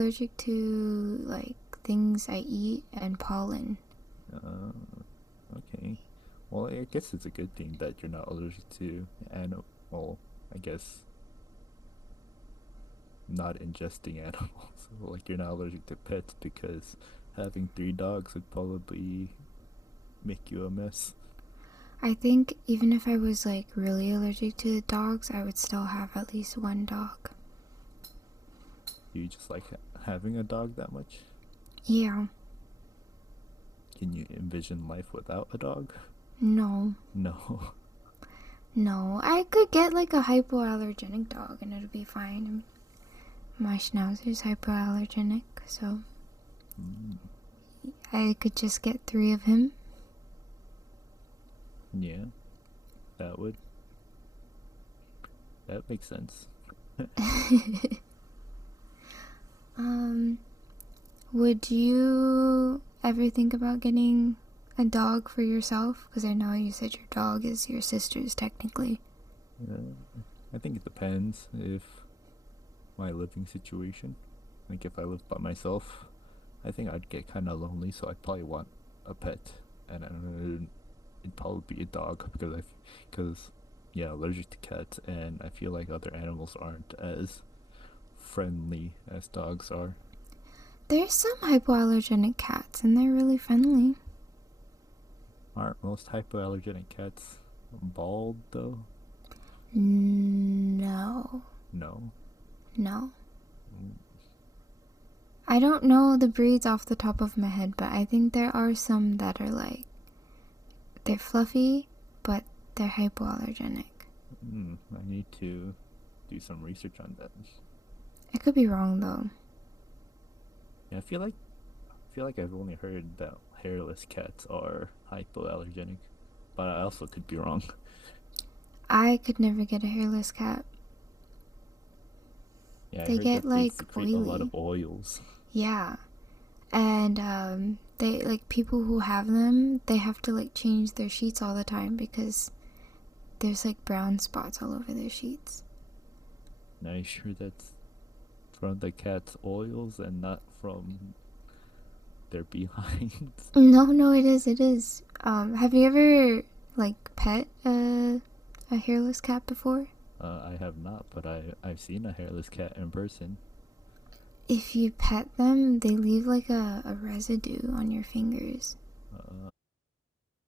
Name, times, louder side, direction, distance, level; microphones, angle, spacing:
voice 1, 0.0-1.5 1.9-3.8 22.0-27.1 31.9-32.3 36.4-36.9 38.8-42.6 43.6-45.4 45.7-46.0 48.1-49.7 57.2-58.0 59.1-59.3 59.8-60.4 61.3-64.3 64.8-69.0 90.9-93.9 99.7-101.4 102.8-103.1 105.5-109.8 111.1-111.8 112.2-112.4 112.8-113.8 118.4-119.3 128.9-130.6 133.1-133.7 134.0-134.5 135.5-136.0 136.7-142.5 143.4-145.4 153.5-156.4 156.8-158.2 158.7-159.9 164.5-168.7, right 1 dB, 20° right, 1.2 m, -26 dB
voice 2, 4.3-5.0 5.5-6.0 6.5-9.6 9.9-10.2 10.5-11.0 13.3-19.5 20.2-21.1 29.1-31.3 34.0-36.1 37.1-37.7 46.8-47.2 51.9-52.3 53.2-53.6 55.7-57.1 69.6-70.2 70.5-72.1 73.0-74.2 74.7-76.3 76.6-78.7 79.0-79.6 79.9-80.7 81.2-83.5 83.9-87.4 87.7-90.0 95.5-97.4 97.7-98.9 101.7-102.1 103.7-104.0 114.4-115.8 116.3-117.6 120.9-121.4 122.1-126.0 126.6-128.2 132.9-135.4 146.8-147.7 148.6-151.1 151.5-151.7 152.3-153.5 160.2-163.4 169.1-169.5, left 1 dB, 25° left, 1.2 m, -37 dB
head